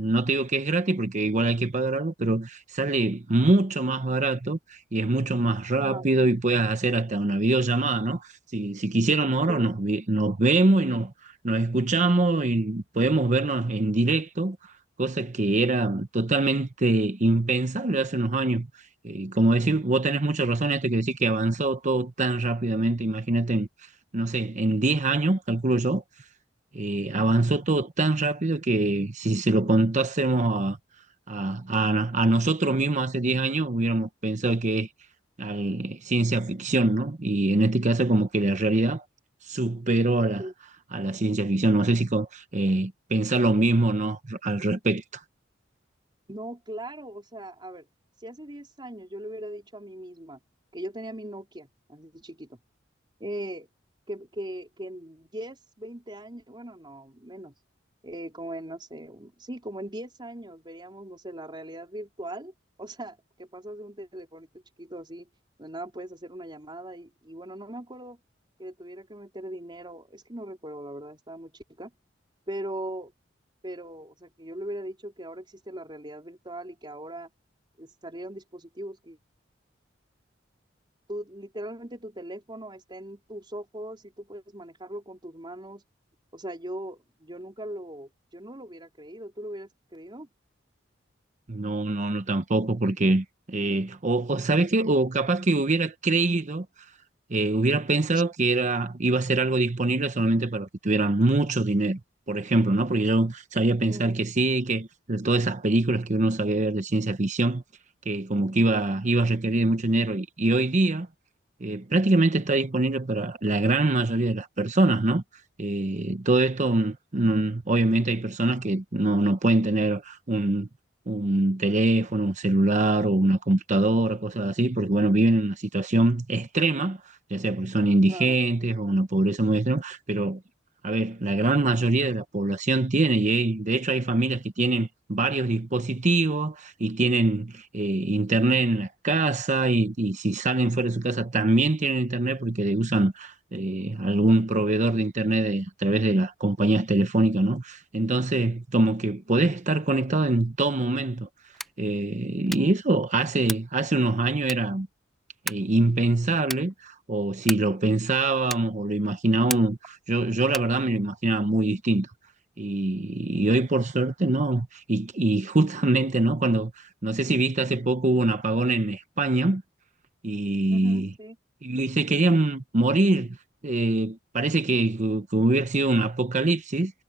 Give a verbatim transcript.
No te digo que es gratis porque igual hay que pagar algo, pero sale mucho más barato y es mucho más rápido y puedes hacer hasta una videollamada, ¿no? Si, si quisiéramos ahora nos, ve- nos vemos y nos, nos escuchamos y podemos vernos en directo, cosa que era totalmente impensable hace unos años. Y como decís, vos tenés mucha razón en esto que decís que avanzó todo tan rápidamente, imagínate, en, no sé, en diez años, calculo yo, eh, avanzó todo tan rápido que si se lo contásemos a, a, a- a nosotros mismos hace diez años, hubiéramos pensado que es eh, ciencia ficción, ¿no? Y en este caso como que la realidad superó a la, a la ciencia ficción. No sé si con, eh, pensar lo mismo, ¿no? Al respecto. No, claro, o sea, a ver, si hace diez años yo le hubiera dicho a mí misma que yo tenía mi Nokia, así de chiquito, eh, que, que, que en diez veinte años, bueno, no, menos, eh, como en, no sé, un- sí, como en diez años veríamos, no sé, la realidad virtual, o sea, que pasas de un telefonito chiquito así, donde nada puedes hacer una llamada y, y bueno, no me acuerdo que le tuviera que meter dinero, es que no recuerdo, la verdad, estaba muy chica, pero, pero, o sea, que yo le hubiera dicho que ahora existe la realidad virtual y que ahora salieron dispositivos que tú, literalmente tu teléfono está en tus ojos y tú puedes manejarlo con tus manos. O sea, yo, yo nunca lo, yo no lo hubiera creído, ¿tú lo hubieras creído? No, no, no tampoco, porque, eh, o, o ¿sabes qué? O capaz que hubiera creído, eh, hubiera pensado que era, iba a ser algo disponible solamente para los que tuvieran mucho dinero, por ejemplo, ¿no? Porque yo sabía pensar que Mm, sí, que de todas esas películas que uno sabía ver de ciencia ficción, que como que iba, iba a requerir mucho dinero. Y, y hoy día eh, prácticamente está disponible para la gran mayoría de las personas, ¿no? Eh, todo esto, mm, mm, obviamente hay personas que no, no pueden tener un, un teléfono, un celular o una computadora, cosas así, porque bueno, viven en una situación extrema, ya sea porque son claro. indigentes o una pobreza muy extrema, pero a ver, la gran mayoría de la población tiene, y hay- de hecho hay familias que tienen varios dispositivos y tienen eh, internet en la casa y, y si salen fuera de su casa también tienen internet porque usan eh, algún proveedor de internet de- a través de las compañías telefónicas, ¿no? Entonces, como que podés estar conectado en todo momento. Eh, y Mm, eso hace, hace unos años era eh, impensable, o si lo pensábamos o lo imaginábamos, yo, yo la verdad me lo imaginaba muy distinto. Y, y hoy por suerte no. Y, y justamente, ¿no? Cuando, no sé si viste, hace poco hubo un apagón en España ujú, y, sí. y se querían morir. Eh, parece que, que hubiera sido un apocalipsis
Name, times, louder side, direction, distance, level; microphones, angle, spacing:
voice 1, 0.0-14.7 15.0-18.7 19.0-23.7 24.1-26.0 26.7-30.8 31.3-34.9 35.4-39.0 39.4-40.4 40.9-45.2 91.5-96.7 97.3-102.0 102.3-107.6 108.1-111.1 111.6-115.2 115.6-120.7 121.1-127.0 127.3-130.4 130.8-151.3 151.8-154.9 155.5-162.1 162.6-169.6 170.2-171.1 171.6-173.4 173.6-176.9, right 2 dB, 40° right, 0.9 m, -24 dB
voice 2, 46.3-47.9 48.2-50.4 50.7-52.6 53.2-53.7 54.1-57.5 58.0-62.5 62.8-65.3 65.6-68.2 68.6-71.9 72.5-73.1 73.6-77.3 77.8-79.2 81.1-85.8 86.3-90.3 98.1-98.2 103.8-104.2 128.1-128.4 152.5-152.8 170.7-171.4, right 1 dB, 25° right, 4.2 m, -39 dB
sound 1, 151.5-151.9 152.4-152.8 153.4-153.8 154.4-154.8 155.5-155.8 156.4-156.8 157.4-157.8 158.5-158.8 159.5-159.9 160.5-160.8, equal, ahead, 0.6 m, -35 dB
head